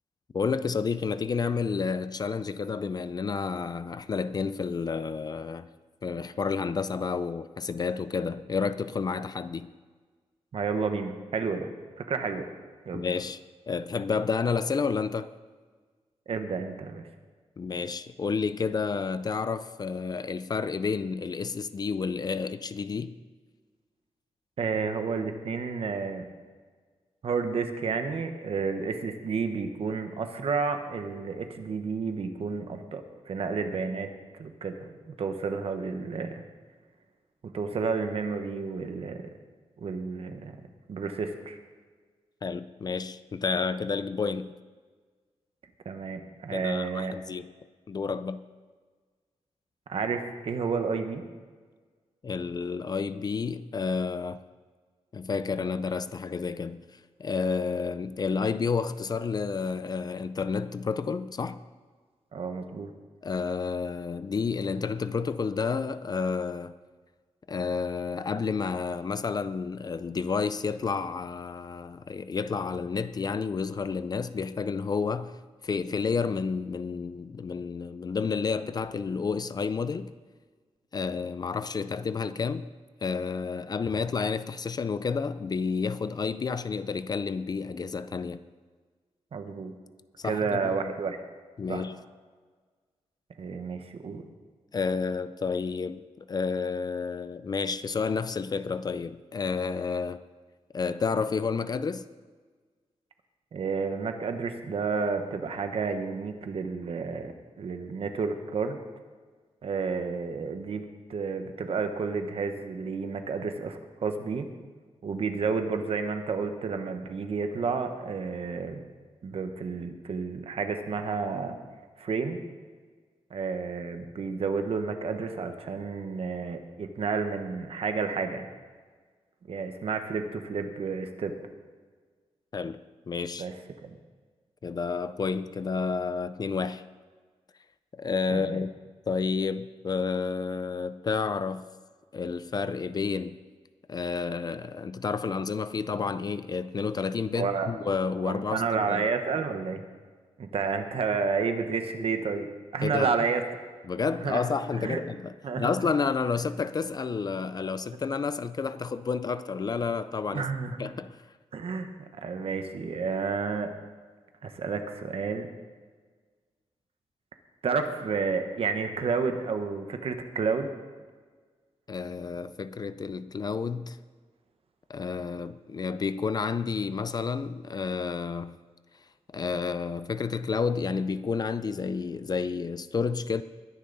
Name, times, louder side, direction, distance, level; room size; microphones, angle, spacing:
voice 1, 0.3-5.7 6.0-9.7 12.9-13.4 13.7-15.3 17.6-23.2 42.4-44.5 46.5-47.5 47.9-48.4 52.2-54.4 55.1-61.6 63.2-66.7 67.5-75.4 75.6-80.1 80.9-82.7 83.0-88.4 90.2-90.9 91.6-92.0 94.7-100.2 100.7-102.0 132.5-132.8 133.1-133.5 134.6-136.8 137.9-138.7 139.1-141.7 142.1-143.4 143.9-149.0 152.8-153.1 153.8-160.5 160.8-161.2 171.9-174.0 174.9-178.6 179.3-183.4, left 5 dB, 35° left, 0.4 m, -30 dB
voice 2, 10.5-11.7 12.0-12.5 12.8-13.0 16.3-17.1 24.6-26.3 27.2-34.1 34.4-36.4 37.5-39.3 39.8-40.6 40.9-41.6 45.8-47.1 49.9-51.3 62.3-62.9 89.3-89.7 90.2-91.2 91.7-91.8 93.4-94.2 103.5-108.8 109.6-110.8 111.1-114.5 115.0-118.8 119.2-121.6 122.0-122.4 123.3-128.5 129.5-131.3 133.4-133.5 133.8-134.0 138.3-138.5 147.3-147.7 148.2-149.8 150.4-153.4 154.2-154.4 154.8-155.0 155.4-155.7 160.3-160.9 161.5-163.7 164.4-165.5 167.6-170.7, right 5 dB, 60° right, 1.1 m, -31 dB
20.5 x 10.5 x 4.0 m
wide cardioid pair, 175°, 11 cm